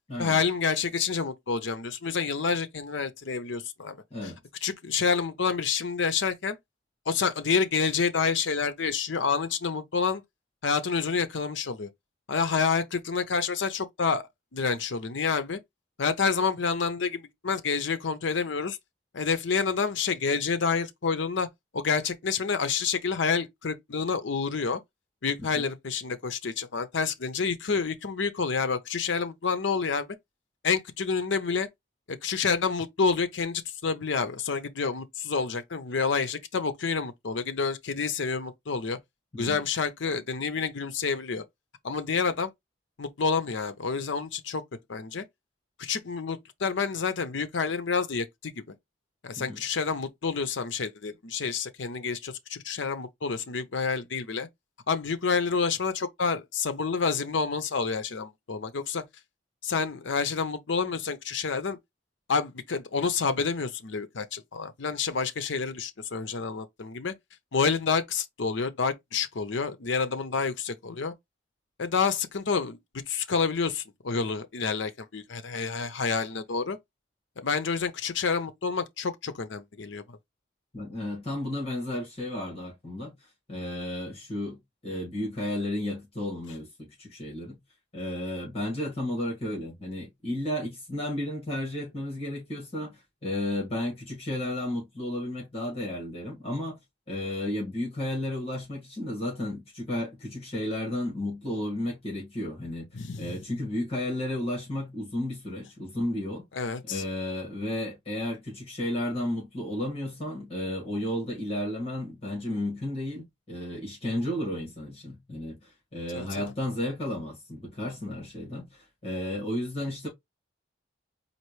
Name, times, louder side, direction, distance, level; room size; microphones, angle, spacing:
voice 1, 0.2-4.0 4.2-4.3 4.6-6.6 7.1-10.2 10.6-11.9 12.3-14.3 14.5-15.6 16.0-18.8 19.1-21.5 21.7-24.8 25.2-30.1 30.6-31.7 32.1-39.0 39.4-41.4 41.8-42.5 43.0-44.6 44.9-45.2 45.8-48.7 49.2-54.5 54.9-59.0 59.6-61.8 62.3-67.1 67.5-71.1 71.8-72.8 73.1-76.8 77.4-80.2 102.9-103.4 106.5-107.0 116.1-116.5, left 5 dB, 70° left, 0.6 m, -28 dB
voice 2, 25.4-25.7 39.3-39.6 49.4-49.6 80.7-83.1 83.5-87.6 87.9-96.8 97.1-106.4 106.8-120.1, left 1 dB, 30° left, 2.1 m, -33 dB
4.3 x 2.5 x 3.2 m
head